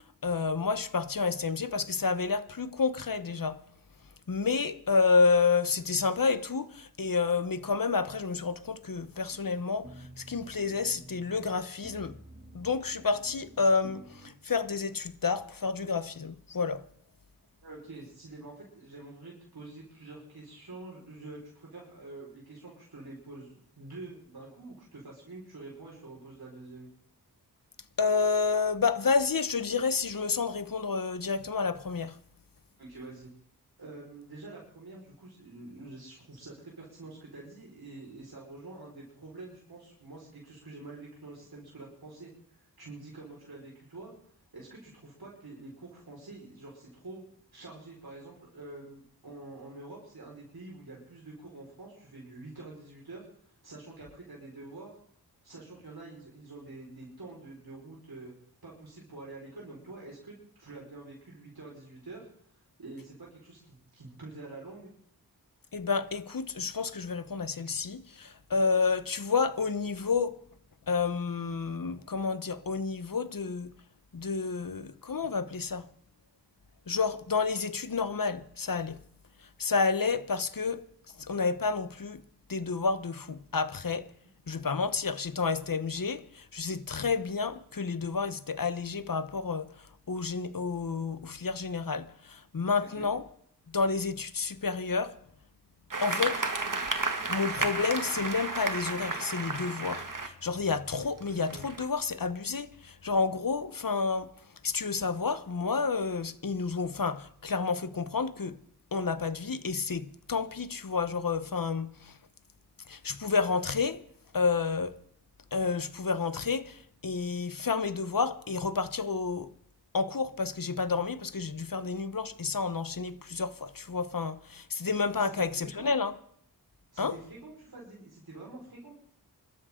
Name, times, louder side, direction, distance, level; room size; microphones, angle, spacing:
voice 1, 0.2-3.6 4.3-12.2 12.5-16.8 28.0-32.1 65.7-70.4 70.9-73.7 74.1-75.9 76.9-79.0 79.6-80.8 81.2-82.2 82.5-84.1 84.5-89.7 90.1-93.2 93.7-95.1 96.0-96.4 97.3-104.3 104.6-108.6 108.9-112.1 112.9-114.0 114.3-115.0 115.5-119.5 119.9-126.1 127.0-127.1, left 4 dB, 55° left, 1.1 m, -30 dB
sound 1, 9.3-14.3, right 1 dB, 25° right, 2.6 m, -51 dB
voice 2, 17.6-26.9 32.8-33.3 33.8-42.3 42.6-44.1 44.5-47.2 47.5-55.0 55.4-58.3 58.6-64.9 92.8-93.1 125.2-125.9 126.9-129.0, right 2 dB, 70° right, 5.1 m, -47 dB
sound 2, 95.9-100.3 101.0-101.8, right 3 dB, 55° right, 2.1 m, -32 dB
25.0 x 13.5 x 3.9 m
wide cardioid pair, 55°, 39 cm